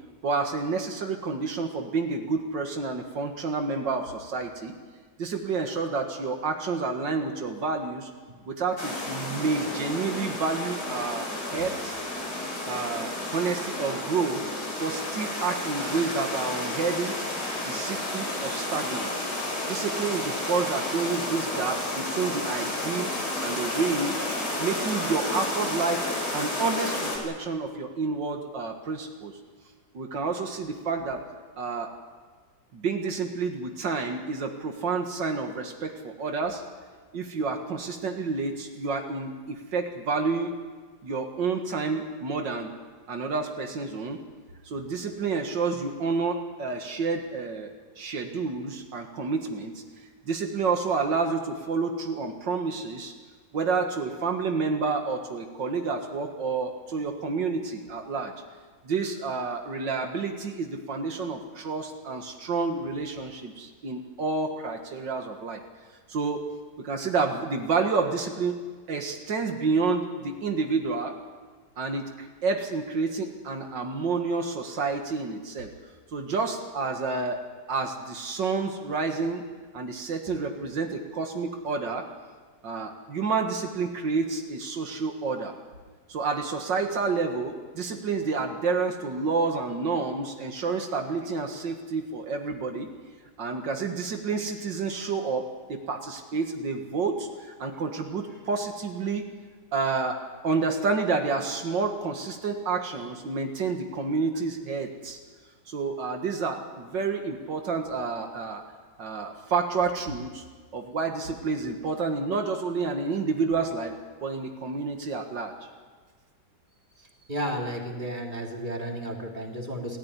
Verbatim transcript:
But as a necessary condition for being a good person and a functional member of society, discipline ensures that your actions align with your values. Without it, you may genuinely value uh, health, uh, honesty, or growth, but still act in ways that are unhealthy, deceptive, or stagnant. Discipline is the force that closes this gap between the ideal and the real, making your outward life an honest reflection of your inward uh, principles. We can also see the fact that uh, being disciplined with time is a profound sign of respect for others. If you are consistently late, you are in effect valuing your own time more than another person's own. So discipline ensures you honor uh, shared uh, schedules and commitments. Discipline also allows you to follow through on promises, whether to a family member or to a colleague at work or to your community at large. This uh, reliability is the foundation of trust and strong relationships in all criteria of life. So we can see that the value of discipline extends beyond the individual, and it helps in creating an harmonious society in itself. So just as uh, as the sun's rising and the setting represent a cosmic order, uh, human discipline creates a social order. So at the societal level, discipline is the adherence to laws and norms, ensuring stability and safety for everybody. And we can see disciplined citizens show up, they participate, they vote, and contribute positively, uh, understanding that their small, consistent actions maintain the community's health. So uh, these are very important uh, uh, uh, factual truths of why discipline is important, in not just only in an individual's life, but in the community at large. Yeah, like in the end, as we are running out of time, just want to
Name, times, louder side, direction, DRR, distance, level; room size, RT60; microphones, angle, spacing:
voice 1, 0.2-4.7 5.2-8.1 8.5-11.9 12.7-14.4 14.8-17.2 17.6-19.1 19.7-23.1 23.4-24.2 24.6-26.0 26.3-29.4 29.9-31.2 31.6-31.9 32.7-36.6 37.1-40.5 41.0-42.7 43.1-44.2 44.6-49.8 50.3-53.1 53.5-58.3 58.8-65.6 66.1-66.4 66.8-68.6 68.9-71.2 71.8-75.7 76.1-79.4 79.7-82.1 82.6-85.5 86.1-92.9 93.4-99.2 99.7-105.2 105.7-108.6 109.0-110.4 110.7-113.9 114.2-115.5, right 4 dB, 80° right, 4 dB, 2.5 m, -29 dB
sound 1, 8.8-27.2, left 1 dB, 60° left, 6.0 m, -31 dB
voice 2, 117.3-120.0, equal, 25° right, 1 dB, 3.4 m, -32 dB
27.5 x 15.0 x 9.8 m, 1.5 s
omnidirectional pair, 1.9 m